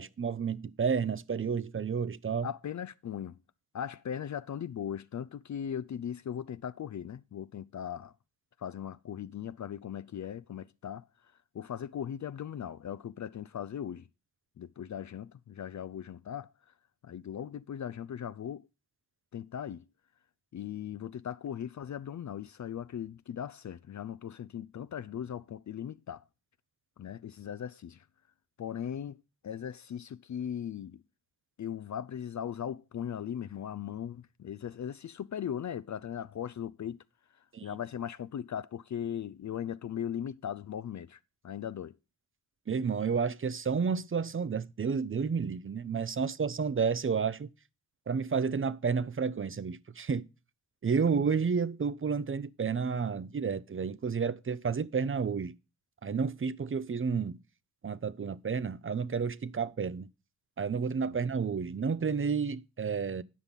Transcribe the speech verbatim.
movimento de pernas, superiores, inferiores e tal. Apenas punho. As pernas já estão de boas, tanto que eu te disse que eu vou tentar correr, né? Vou tentar fazer uma corridinha para ver como é que é, como é que tá. Vou fazer corrida e abdominal, é o que eu pretendo fazer hoje. Depois da janta, já já eu vou jantar, aí logo depois da janta eu já vou tentar ir. E vou tentar correr e fazer abdominal, isso aí eu acredito que dá certo. Já não estou sentindo tantas dores ao ponto de limitar, né, esses exercícios. Porém, exercício que eu vá precisar usar o punho ali, meu irmão, a mão, exercício superior, né, para treinar costas ou peito, Sim. já vai ser mais complicado, porque eu ainda estou meio limitado nos movimentos, ainda dói. Meu irmão, eu acho que é só uma situação dessa, Deus, Deus me livre, né, mas só uma situação dessa, eu acho, para me fazer treinar perna com frequência, bicho, porque eu hoje eu tô pulando treino de perna direto, velho, inclusive era para ter fazer perna hoje, aí não fiz porque eu fiz um, uma tatu na perna, aí eu não quero esticar a perna, aí eu não vou treinar perna hoje, não treinei é,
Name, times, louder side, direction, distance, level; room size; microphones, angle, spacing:
voice 1, 0.0-2.5 37.5-37.7 42.7-47.5 48.1-50.2 50.8-55.5 56.0-57.4 57.8-60.1 60.6-63.2, right 5 dB, 35° right, 0.6 m, -31 dB
voice 2, 2.4-3.4 3.7-8.1 8.6-14.1 14.6-16.5 17.0-18.7 19.3-19.9 20.5-26.2 27.0-28.1 28.6-31.0 31.6-37.0 37.3-41.9 61.1-61.2, left 9 dB, 55° left, 0.4 m, -39 dB
9.8 x 5.7 x 5.2 m
cardioid pair, 45°, 36 cm